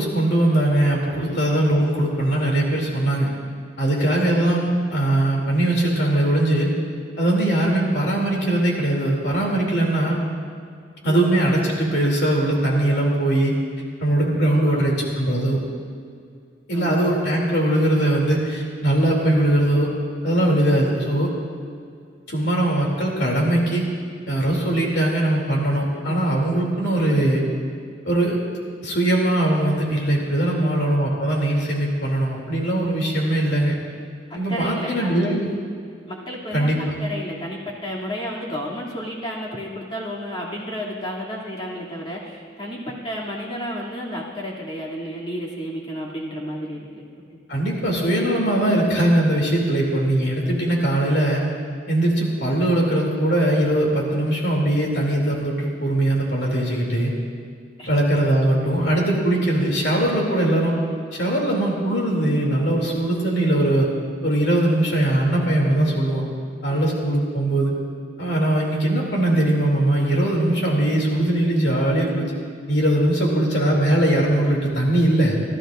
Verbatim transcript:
கொண்டு வந்தாங்க. அப்ப குடுத்தா தான் லோன் குடுப்பேன்லாம் நெறைய பேர் சொன்னாங்க. அதுக்காக இதெல்லாம் அ பண்ணி வச்சிருக்காங்களே ஒழிஞ்சு, அத வந்து யாருமே பராமரிக்கிறதே கிடையாது. அது பராமரிக்கலன்னா, அதுவுமே அடைச்சிட்டு பெருசா உள்ள தண்ணியெல்லாம் போயி, நம்மளோட கிரவுண்ட் வாட்டர் எச் பண்றதோ, இல்ல அது ஒரு டேங்க்ல விழுகுறத வந்து நல்லா போய் விழுகுறதோ, அதெல்லாம் விழுகாது. ஸோ சும்மா நம்ம மக்கள் கடமைக்கு யாரோ சொல்லிட்டாங்க நம்ம பண்ணணும். ஆனா அவங்களுக்குன்னு ஒரு ஒரு சுயமா அவங்க வந்து இல்ல இப்படிதான் நம்ம வாழணும், அப்பதான் நீர் சேமிப்பு பண்ணணும் அப்படின்லாம் ஒரு விஷயமே இல்லங்க. இப்ப அக்கறை இல்ல. பார்த்தீங்கன்னா அதாவது டெய்லி மக்களுக்கு வந்து அந்த கண்டிப்பா. அக்கறை இல்ல. தனிப்பட்ட முறையா வந்து கவர்மெண்ட் சொல்லிட்டாங்க இப்படி குடுத்தா லோனு அப்படின்றதுக்காக தான் செய்றாங்களே தவிர, தனிப்பட்ட மனிதனா வந்து அந்த அக்கறை கிடையாது. நி நீர சேமிக்கணும் அப்படின்ற மாதிரி இருக்கு. கண்டிப்பா சுயநலமா தான் இருக்காங்க அந்த விஷயத்துல. இப்போ நீங்க எடுத்துட்டீங்கன்னா காலையில எந்திரிச்சு பல்லு விளக்குறது கூட இருபது, பத்து நிமிஷம் அப்படியே தண்ணிய திறந்து விட்டு பொறுமையா அந்த பல்ல தேய்ச்சுக்கிட்டு விளக்குறதாகட்டும், அடுத்து குளிக்கிறது. ஷவர்ல கூட எல்லாரும் ஷவர்லம்மா குளிருது. நல்ல ஒரு சுடு தண்ணீல ஒரு ஒரு இருபது நிமிஷம் என் அண்ணன் பையன் அப்படிதான் சொல்லுவான். காலைல ஸ்கூலுக்கு போம்போது, "ஆ நான் இன்னைக்கு என்ன பண்ணேன் தெரியுமா மாமா? இருபது நிமிஷம் அப்படியே சுடு தண்ணீல ஜாலியா குளிச்சேன். நீ இருபது நிமிஷம் குளிச்சனா மேல இருநூறு லிட்டர் தண்ணி இல்ல."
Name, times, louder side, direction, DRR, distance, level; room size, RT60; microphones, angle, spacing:
voice 1, 0.0-3.3 3.8-6.7 7.2-10.2 11.0-13.5 14.0-15.6 16.7-19.9 20.2-21.3 22.3-23.9 24.3-27.4 28.0-28.4 28.8-33.7 34.4-35.5 36.5-36.8 47.5-51.4 51.9-57.1 57.9-60.7 61.1-63.9 64.2-66.2 66.6-67.7 68.2-72.3 72.7-75.4, right 1 dB, 60° left, -2 dB, 2.9 m, -20 dB
voice 2, 1.2-1.5 4.1-4.5 11.0-11.3 14.2-14.9 16.7-17.2 19.2-19.3 26.1-26.2 30.4-30.8 34.3-35.5 36.1-46.9 47.3-47.4 49.6-49.7 57.8-57.9 66.7-67.0, equal, 25° left, -4 dB, 2.7 m, -32 dB
29.0 x 14.0 x 2.6 m, 2.3 s
head